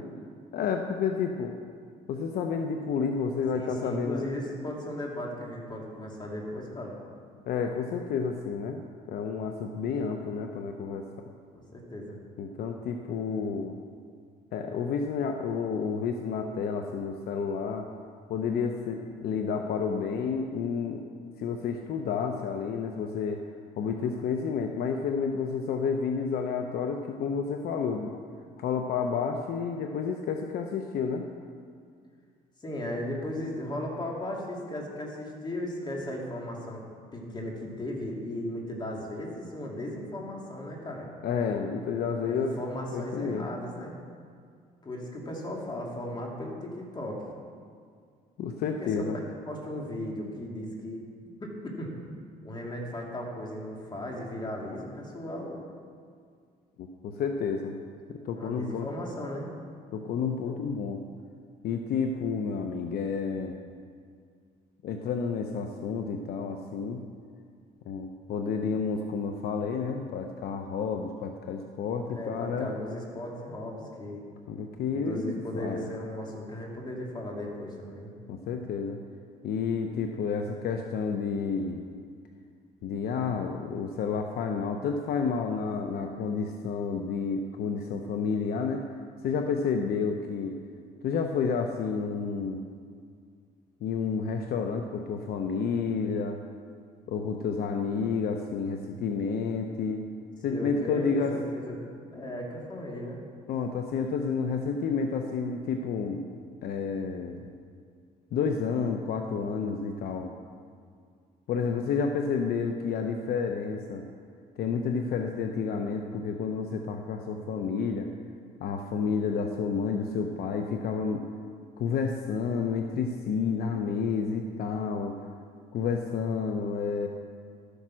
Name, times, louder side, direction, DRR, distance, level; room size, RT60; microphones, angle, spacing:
voice 1, 0.5-1.6 2.1-4.3 7.5-8.8 9.1-11.1 12.4-13.8 14.5-17.9 18.3-21.0 21.4-23.4 23.8-28.1 28.6-31.3 41.2-42.5 42.9-43.5 48.4-49.2 56.8-57.7 58.1-58.9 59.9-61.0 61.6-63.5 64.8-67.0 67.9-72.7 74.5-75.8 78.3-79.0 79.4-81.8 82.8-88.9 89.2-90.6 91.0-92.6 93.8-96.4 97.1-100.1 100.4-101.4 103.5-106.2 106.6-107.5 108.3-110.3 111.5-114.0 114.6-118.1 118.6-121.2 121.8-125.2 125.7-127.1, left 5 dB, 65° left, 4 dB, 0.8 m, -30 dB
voice 2, 3.5-7.0 11.5-12.2 32.6-36.8 37.1-41.1 42.2-44.0 44.8-47.2 48.8-49.1 49.5-51.0 51.4-51.9 52.4-55.6 58.3-59.5 72.1-74.2 74.9-78.1 100.5-103.2, left 1 dB, 25° left, -1 dB, 2.8 m, -36 dB
12.0 x 10.0 x 6.3 m, 2.1 s
cardioid pair, 110°, 17 cm